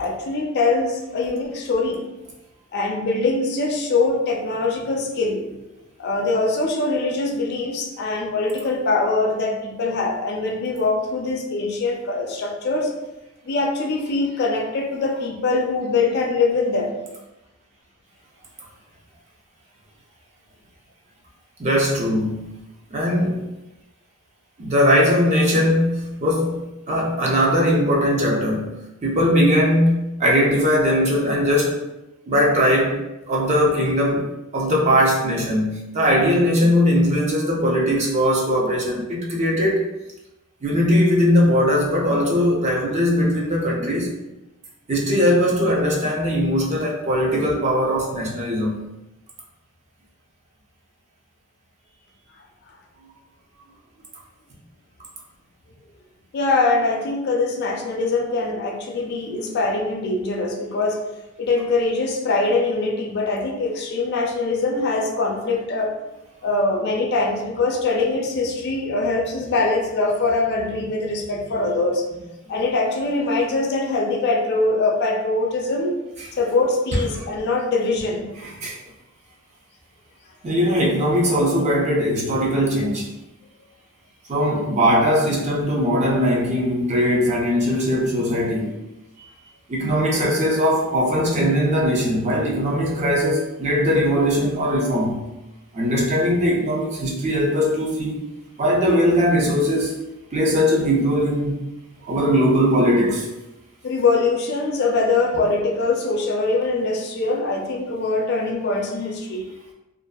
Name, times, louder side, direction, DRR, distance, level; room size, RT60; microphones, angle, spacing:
voice 1, 0.0-2.0 2.7-5.4 6.0-12.9 13.4-17.0 56.3-61.0 61.4-65.9 66.4-72.0 72.5-75.9 76.4-78.3 103.8-109.4, left 3 dB, 50° left, 1 dB, 0.4 m, -22 dB
voice 2, 21.6-22.6 22.9-23.5 24.6-28.8 29.0-31.8 32.3-39.9 40.6-44.1 44.9-48.8 77.1-77.2 78.6-78.8 80.4-83.1 84.3-88.7 89.7-95.3 95.7-98.2 98.6-99.9 100.3-101.6 102.0-103.3, equal, 35° right, -2 dB, 0.5 m, -20 dB
2.6 x 2.3 x 2.2 m, 0.97 s
head